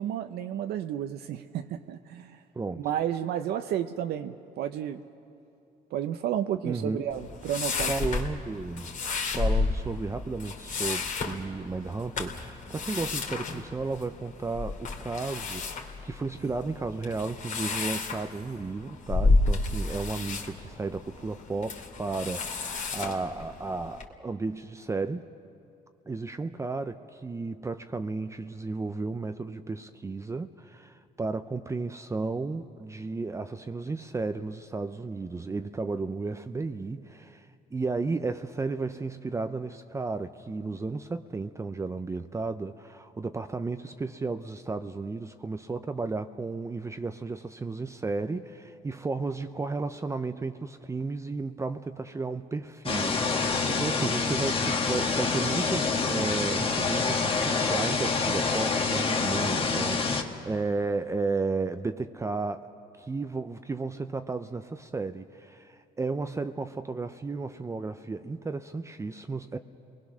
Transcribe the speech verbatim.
Uma, nenhuma das duas, assim. Pronto. Mas, mas eu aceito também. Pode, pode me falar um pouquinho uhum. sobre ela, para anotar. Falando, falando sobre, rapidamente, sobre Mindhunter, pra quem gosta de série policial, ela vai contar o caso que foi inspirado em caso real, inclusive lançado em um livro, tá? Então, assim, é uma mídia que sai da cultura pop para a, a ambiente de série. Existe um cara que praticamente desenvolveu um método de pesquisa para a compreensão de assassinos em série nos Estados Unidos. Ele trabalhou no F B I, e aí essa série vai ser inspirada nesse cara, que nos anos setenta, onde ela é ambientada, o Departamento Especial dos Estados Unidos começou a trabalhar com investigação de assassinos em série e formas de correlacionamento entre os crimes e para tentar chegar a um perfil. Então, assim, você vai, vai, vai ter muitas é, é, B T K que vão, que vão ser tratados nessa série. É uma série com uma fotografia e uma filmografia interessantíssimas. É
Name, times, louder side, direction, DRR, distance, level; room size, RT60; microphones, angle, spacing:
voice 1, 0.0-2.4 2.8-5.0 5.9-7.9, right 10 dB, 70° right, 7 dB, 0.7 m, -32 dB
voice 2, 2.6-2.9 6.6-7.1 7.9-9.0 9.4-25.2 26.1-62.7 63.0-69.6, right 3 dB, 15° right, 9 dB, 0.6 m, -33 dB
sound 1, 7.1-24.0, left 3 dB, 50° left, 2.4 m, -31 dB
sound 2, 52.9-60.2, left 4 dB, 35° left, 1.7 m, -27 dB
30.0 x 20.0 x 6.3 m, 2.8 s
cardioid pair, 110°, 17 cm